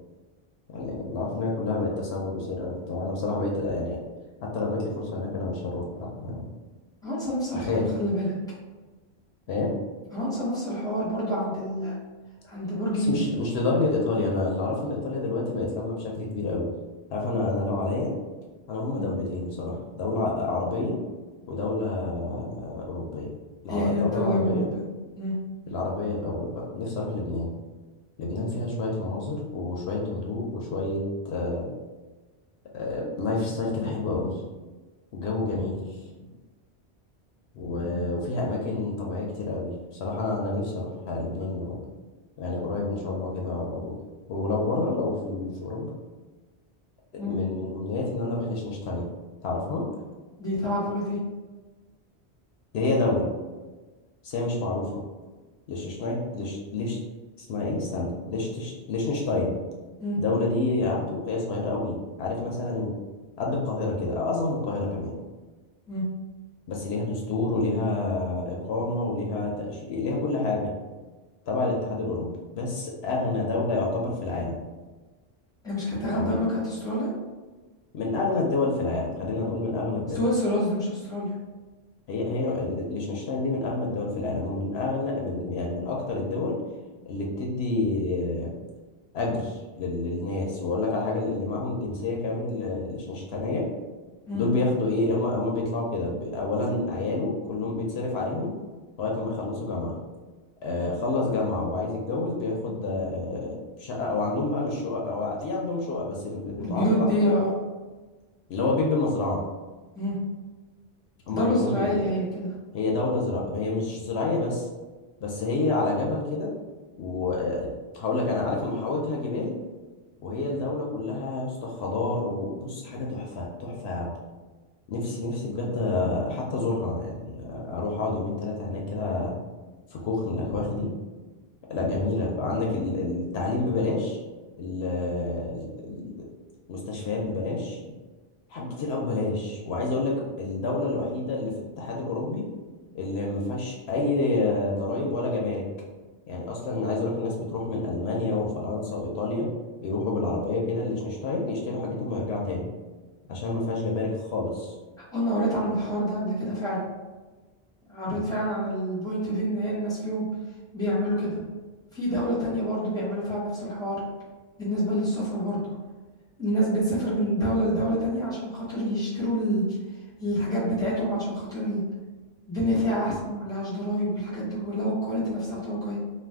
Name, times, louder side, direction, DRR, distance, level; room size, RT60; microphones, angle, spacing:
voice 1, 0.7-4.0 4.4-6.5 7.5-7.9 9.5-9.7 13.1-16.7 17.1-18.1 18.7-21.0 21.5-23.3 23.6-24.7 25.7-27.5 28.2-31.7 32.7-34.4 35.1-36.0 37.5-41.8 42.4-44.0 44.3-45.9 47.3-49.0 49.4-49.9 52.7-53.3 54.2-55.0 55.7-57.0 57.4-59.5 60.2-62.9 63.4-65.1 66.7-70.7 71.5-74.6 76.1-76.4 77.9-80.2 82.1-86.6 87.0-88.5 89.1-93.7 94.3-98.6 99.0-100.0 100.6-107.3 108.5-109.4 111.3-112.1 112.7-114.7 115.2-116.5 116.9-117.7 117.9-119.5 120.2-124.1 124.9-129.3 129.9-130.9 131.7-134.2 134.6-136.3 136.7-137.9 138.5-142.5 142.9-145.6 146.3-149.5 149.8-152.7 153.3-154.7 158.1-158.2, left 3 dB, 75° left, -1 dB, 0.8 m, -28 dB
voice 2, 7.0-8.3 10.1-12.0 12.5-13.3 19.0-19.1 23.7-24.8 25.2-25.3 37.8-38.0 47.2-47.3 50.4-51.2 60.0-60.2 65.9-66.0 75.6-77.1 80.1-81.3 94.3-94.4 106.6-107.5 109.9-110.2 111.3-112.5 155.1-156.8 157.9-160.2 160.7-161.4 161.9-164.0 164.6-165.7 166.4-169.6 170.2-171.8 172.5-176.0, equal, 5° left, -8 dB, 1.0 m, -27 dB
2.5 x 2.4 x 3.4 m, 1.3 s
omnidirectional pair, 1.1 m